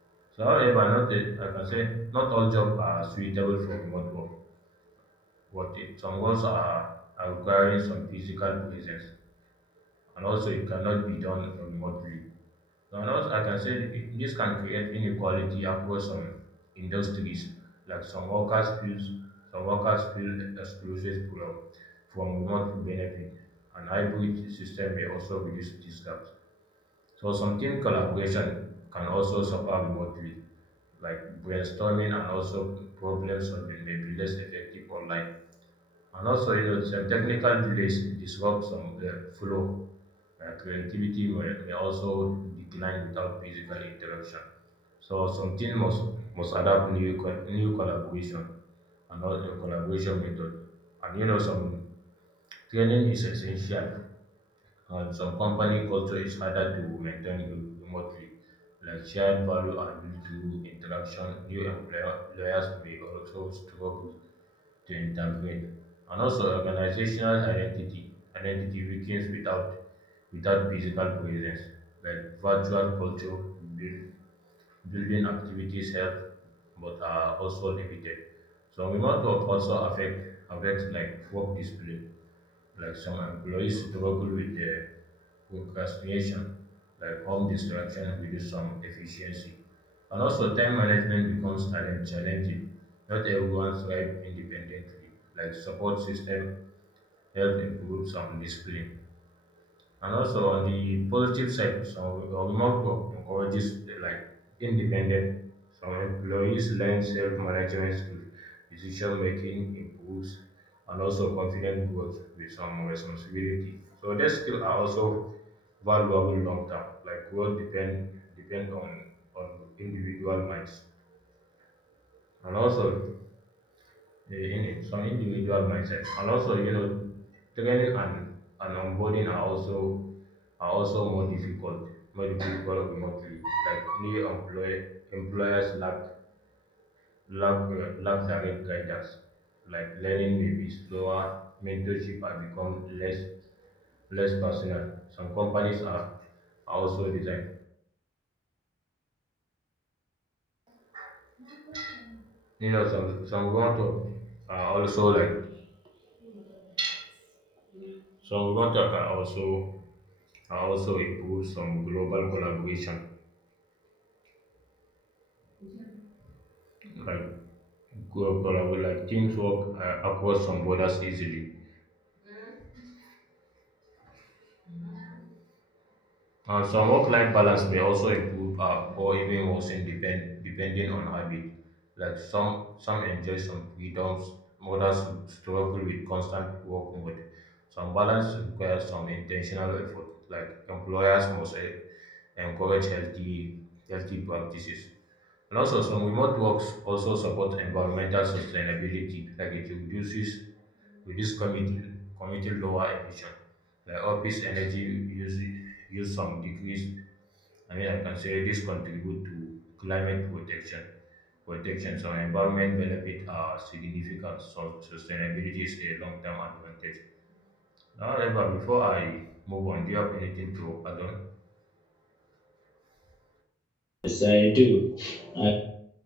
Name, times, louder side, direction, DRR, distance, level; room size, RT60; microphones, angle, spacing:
voice 1, 0.4-4.3 5.5-9.1 10.1-12.3 12.9-16.3 16.8-17.5 17.9-23.3 23.7-26.2 27.2-30.3 31.0-35.3 36.1-39.8 40.4-44.4 45.1-48.5 49.1-50.6 51.0-51.9 52.7-54.1 54.9-58.3 58.8-64.1 64.9-65.7 66.1-69.8 70.3-71.8 72.0-74.1 74.8-76.3 76.8-78.2 78.8-82.0 82.8-84.9 85.5-86.5 87.0-89.6 90.1-92.7 93.1-95.0 95.3-96.6 97.3-98.9 100.0-104.2 104.6-105.5 105.8-110.4 110.9-113.8 114.0-115.3 115.8-118.1 118.5-119.0 119.3-120.8 122.4-123.2 124.3-127.2 127.6-128.3 128.6-130.2 130.6-131.8 132.1-134.8 135.1-136.1 137.3-139.1 139.6-141.3 141.6-143.3 144.1-146.1 146.7-147.5 150.9-152.2 152.6-155.6 156.2-157.1 157.7-158.0 158.2-159.7 160.5-163.0 165.6-166.0 166.8-167.4 167.9-171.7 172.2-173.1 174.0-174.1 174.7-175.4 176.4-181.5 182.0-184.3 184.6-187.5 187.8-193.6 193.9-194.9 195.5-200.4 200.8-203.3 203.9-207.0 207.7-209.5 209.8-210.8 211.5-216.9 218.0-221.2, right 1 dB, 25° right, 1 dB, 0.4 m, -30 dB
voice 2, 224.0-225.5, left 1 dB, 20° left, -6 dB, 0.7 m, -22 dB
2.6 x 2.0 x 3.0 m, 0.71 s
head